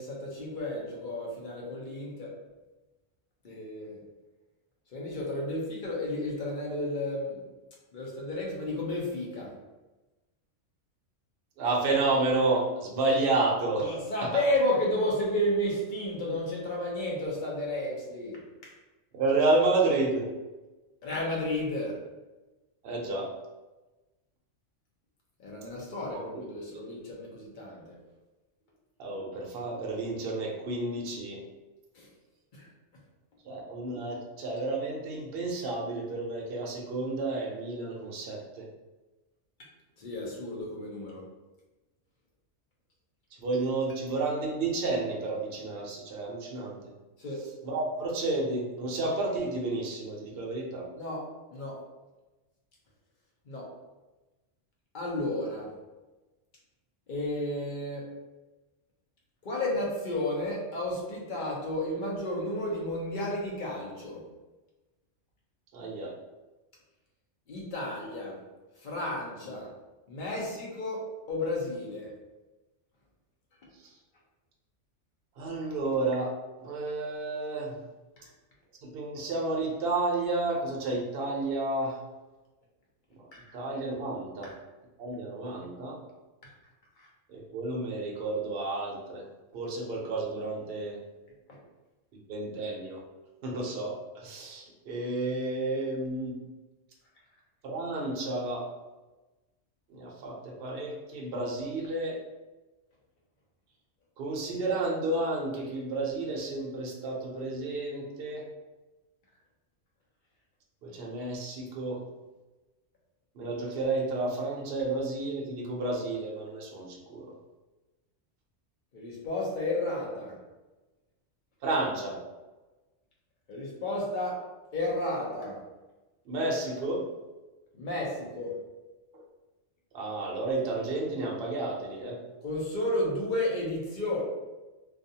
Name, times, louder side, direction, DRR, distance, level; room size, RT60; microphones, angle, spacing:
voice 1, 0.0-2.3 3.4-4.0 4.9-7.5 7.9-9.5 13.8-18.7 21.0-22.0 25.4-28.0 31.9-32.1 32.5-32.7 40.0-41.2 47.2-47.4 51.0-51.2 51.5-51.8 53.5-53.7 54.9-55.7 57.1-58.1 59.4-64.2 67.5-68.4 68.8-69.7 70.1-72.1 83.3-83.6 87.0-87.1 118.9-120.3 123.5-124.4 124.7-125.6 127.7-128.6 132.4-134.2, left 1 dB, 50° left, -3 dB, 0.8 m, -32 dB
voice 2, 11.6-13.9 14.2-14.4 19.1-20.2 22.8-23.3 26.3-26.4 29.0-31.4 33.4-38.7 43.4-46.8 47.6-50.9 65.7-66.1 73.8-73.9 75.4-76.3 76.6-77.8 78.8-82.0 83.1-83.2 83.5-84.5 85.0-86.0 87.3-89.2 89.5-91.0 92.3-93.0 93.4-96.4 97.6-98.7 99.9-102.2 104.2-108.4 110.8-112.1 113.3-117.3 121.6-122.2 126.3-127.0 129.1-129.2 129.9-132.2, right 2 dB, 60° right, -2 dB, 0.8 m, -31 dB
2.4 x 2.3 x 2.7 m, 1.1 s
omnidirectional pair, 1.2 m